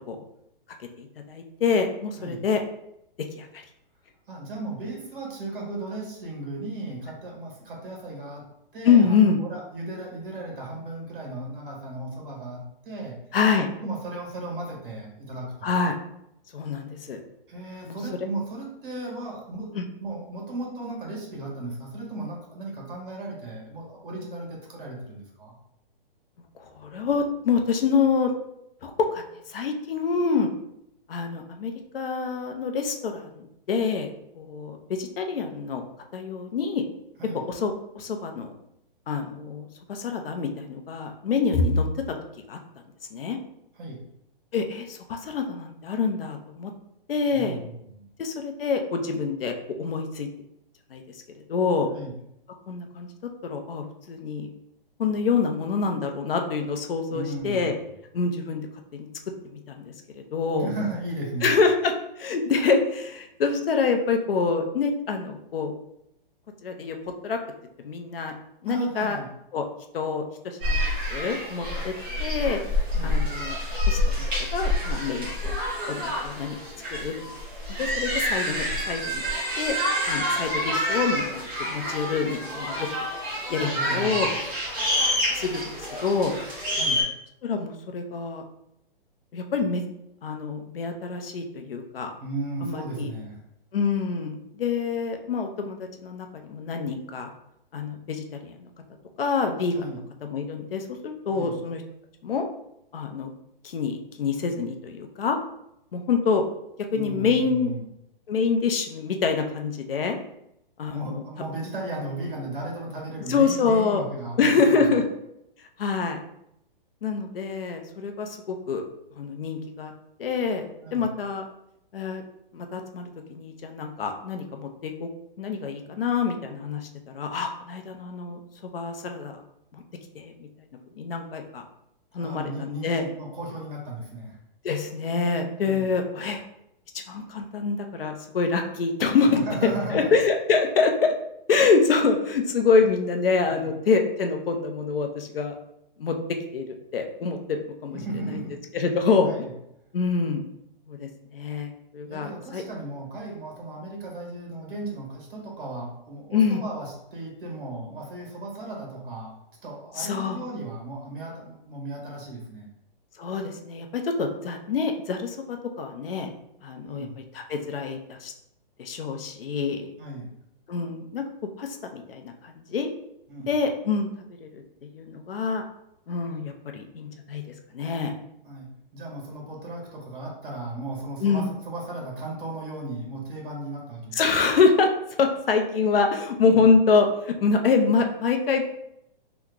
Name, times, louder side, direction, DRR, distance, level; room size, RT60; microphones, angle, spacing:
voice 1, 1.0-2.6 3.4-3.5 8.8-9.4 13.3-13.7 15.6-15.9 16.5-17.2 17.8-18.0 19.8-19.9 26.6-28.3 28.8-29.2 29.5-30.5 31.1-34.1 34.3-35.8 36.1-36.8 37.5-38.5 39.1-41.9 42.5-42.6 43.1-43.4 44.5-46.7 47.1-47.6 48.2-50.3 50.9-51.0 51.4-51.9 52.7-53.1 53.4-54.5 55.0-57.7 58.1-58.7 58.9-59.1 59.5-59.9 60.3-60.7 61.4-65.7 66.6-67.0 67.2-67.4 67.8-68.3 68.6-69.2 69.5-69.7 69.9-70.8 71.1-71.9 72.2-72.6 73.0-73.6 73.9-74.1 74.5-75.6 75.9-76.6 76.9-77.1 77.8-79.2 79.6-79.7 80.1-82.9 83.5-84.3 85.3-86.3 87.4-88.4 89.3-89.8 90.2-92.1 92.7-93.1 93.7-97.3 97.7-98.7 99.2-99.9 100.2-101.8 102.2-102.5 102.9-103.3 103.6-105.4 105.9-106.4 106.9-107.7 108.3-110.2 110.8-111.2 113.3-114.0 114.4-115.0 115.8-116.2 117.0-118.8 119.2-119.9 120.2-120.7 120.9-121.4 121.9-122.2 122.5-123.1 123.4-125.1 125.4-128.4 128.7-129.4 129.7-129.8 130.1-130.5 131.0-131.6 132.1-133.0 134.6-136.4 137.1-139.3 139.6-141.1 141.5-145.5 146.0-146.2 146.5-146.7 146.9-148.0 148.3-148.4 148.7-149.3 149.9-150.5 150.9-152.6 156.3-156.6 160.0-160.4 163.2-166.3 166.6-167.1 167.5-168.3 168.8-169.9 170.7-171.2 171.6-172.9 173.5-174.1 174.4-175.6 176.1-177.4 177.7-178.1 181.2-181.5 184.2-184.9 185.2-188.7, left 5 dB, 75° left, 5 dB, 0.6 m, -26 dB
voice 2, 4.3-13.2 13.8-15.8 17.5-25.6 37.2-37.4 43.8-44.0 47.3-48.1 51.9-52.1 57.1-57.9 60.6-61.6 68.6-69.3 72.9-73.2 83.6-84.3 86.8-87.1 92.2-93.4 99.7-100.0 101.3-101.6 106.9-107.9 110.8-115.0 120.8-121.1 132.2-134.4 135.6-135.9 139.2-140.1 143.5-143.7 147.9-148.6 149.2-149.5 152.1-162.7 166.8-167.3 170.0-170.3 173.3-173.5 178.4-184.4 186.5-186.7, right 2 dB, 65° right, 0 dB, 1.3 m, -35 dB
sound 1, 70.6-87.0, left 1 dB, 20° right, 1.0 m, -27 dB
2.9 x 2.3 x 3.6 m, 0.78 s
hypercardioid pair, 175°, 29 cm